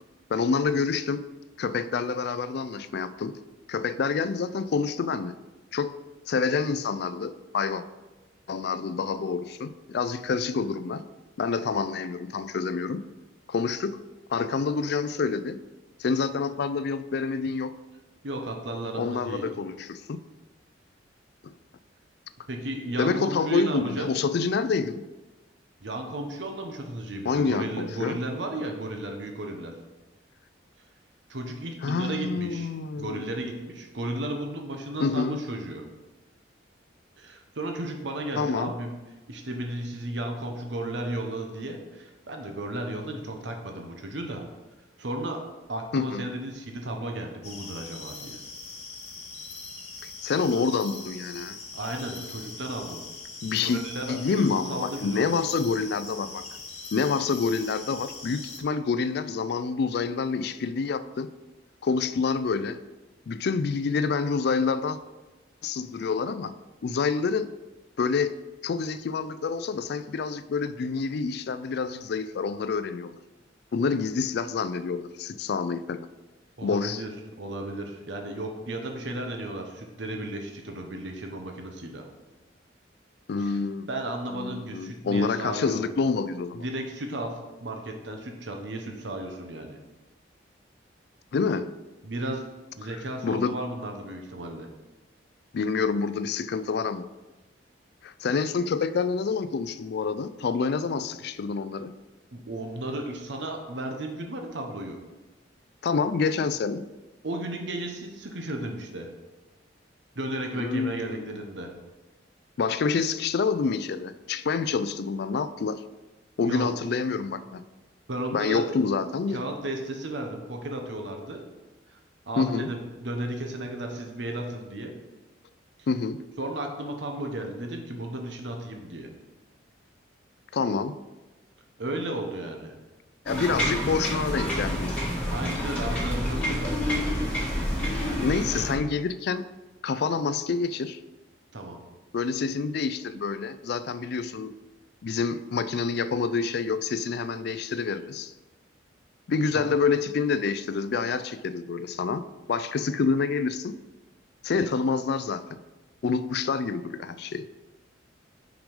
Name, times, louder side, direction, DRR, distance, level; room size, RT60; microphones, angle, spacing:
voice 1, 0.3-1.3 1.6-3.4 3.7-5.3 5.7-5.9 6.3-7.8 8.5-11.0 11.4-13.0 13.5-14.0 14.3-15.6 16.0-17.7 18.9-20.2 21.4-21.5 23.0-25.0 27.2-28.2 31.8-33.3 35.0-35.4 38.4-38.7 45.9-46.3 50.0-51.6 53.4-53.8 54.1-56.4 56.9-61.3 61.8-62.8 63.3-65.0 65.6-66.5 66.8-67.5 68.0-68.3 68.6-73.2 73.7-76.1 76.6-77.0 83.3-83.9 84.3-86.6 91.3-91.7 93.2-93.5 95.5-97.0 98.0-101.9 105.8-106.8 110.5-111.4 112.6-115.8 116.4-117.6 118.3-119.4 122.4-122.7 125.9-126.2 130.5-130.9 133.3-135.0 138.2-139.5 139.8-141.0 142.1-144.5 145.0-148.3 149.3-152.2 152.5-153.7 154.4-155.6 156.0-157.5, left 5 dB, 60° left, 14 dB, 0.4 m, -27 dB
voice 2, 18.2-19.5 22.5-24.1 25.8-29.7 31.3-32.7 33.0-35.9 37.2-39.0 39.3-44.5 45.0-45.4 45.7-48.4 51.7-53.0 53.5-55.4 76.6-77.1 77.4-82.1 83.4-83.6 83.9-85.9 86.5-87.3 87.6-89.8 92.0-92.4 92.8-94.7 102.3-105.0 107.2-109.1 110.1-111.7 116.4-116.7 118.1-118.7 119.3-121.4 121.9-122.0 122.3-125.0 125.8-125.9 126.4-129.1 131.8-132.8 135.3-136.9 141.5-141.8 149.5-149.7, right 1 dB, 70° right, 3 dB, 1.0 m, -34 dB
sound 1, 47.4-58.6, left 4 dB, 35° left, 1.2 m, -42 dB
sound 2, 133.3-138.8, equal, 10° left, 1.5 m, -28 dB
6.0 x 5.1 x 5.3 m, 1.1 s
head